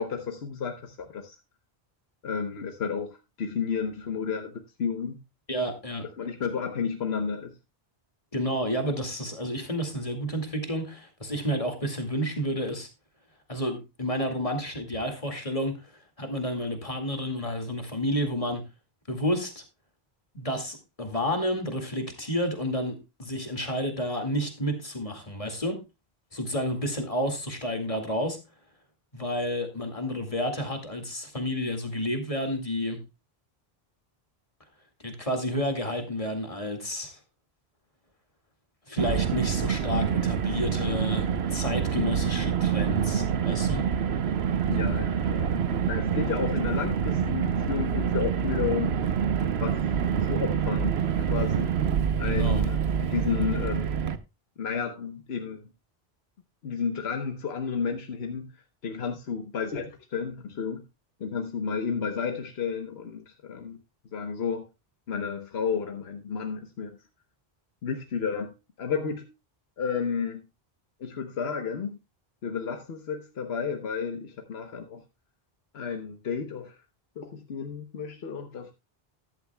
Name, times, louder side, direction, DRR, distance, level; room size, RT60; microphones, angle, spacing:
voice 1, 0.0-1.4 2.2-5.2 6.2-7.6 44.6-45.5 45.8-49.0 49.6-49.8 50.2-51.0 51.3-51.7 52.2-54.0 54.6-55.7 56.6-59.8 60.1-60.8 61.2-63.8 64.1-64.7 65.1-67.0 67.8-69.3 69.8-70.4 71.0-72.0 72.4-75.0 75.7-76.8 77.2-78.7, left 6 dB, 80° left, 5 dB, 1.3 m, -32 dB
voice 2, 5.5-6.1 8.3-12.9 13.5-15.9 16.2-18.6 19.1-19.6 20.3-25.8 26.3-28.4 29.1-33.0 35.0-37.2 38.9-43.8 52.3-52.6, equal, 35° left, 5 dB, 2.2 m, -30 dB
Car, 39.0-54.2, right 7 dB, 85° right, 1.1 m, -26 dB
13.5 x 11.5 x 2.3 m, 0.25 s
omnidirectional pair, 1.0 m